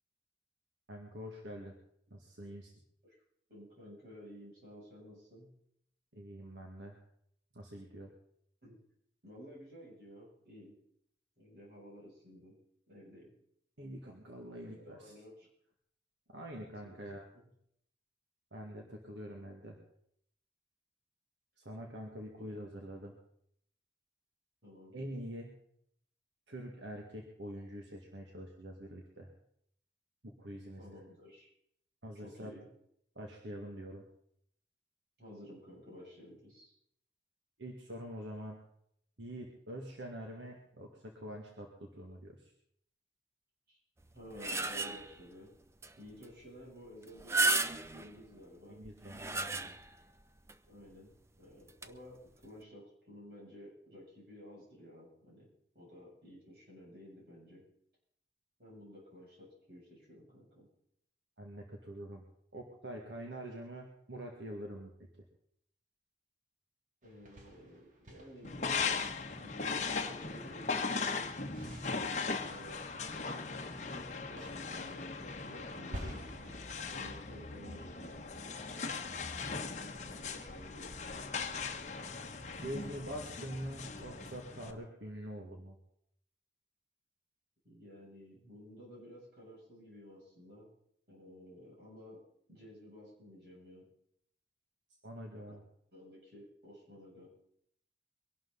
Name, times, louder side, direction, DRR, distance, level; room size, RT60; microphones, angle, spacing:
voice 1, 0.9-1.7 2.1-2.7 6.1-7.0 7.5-8.1 13.8-15.1 16.3-17.3 18.5-19.8 21.6-23.2 24.9-25.5 26.5-29.3 30.2-31.0 32.0-32.5 33.2-34.0 37.6-38.6 39.2-42.5 48.7-49.6 61.4-62.2 62.5-64.9 82.6-85.8 95.0-95.6, equal, 90° right, 1 dB, 2.0 m, -45 dB
voice 2, 3.5-5.5 8.6-8.8 9.2-10.8 11.4-12.6 12.9-13.3 14.6-15.5 16.8-17.0 17.3-17.5 22.4-22.5 24.6-25.0 30.8-31.5 32.1-32.7 35.2-36.7 43.7-43.8 44.1-45.5 46.0-48.8 50.7-51.1 51.4-55.5 55.7-57.6 58.6-60.7 67.0-69.0 69.4-71.6 72.1-76.3 76.9-78.9 80.0-80.9 87.6-90.7 91.1-92.2 92.5-93.8 95.3-95.6 95.9-97.3, equal, 60° right, -4 dB, 7.6 m, -53 dB
sound 1, 44.0-45.2 45.8-45.9 46.2-46.3 47.1-48.1 48.8-50.0 50.5-50.6 51.7-51.9, right 3 dB, 15° right, 0.5 m, -33 dB
sound 2, 67.0-69.0 69.6-70.4 71.2-74.0 74.4-76.6, equal, 45° right, 2.2 m, -50 dB
sound 3, 68.4-84.7, left 4 dB, 40° left, 1.1 m, -39 dB
23.0 x 11.5 x 4.0 m, 0.71 s
head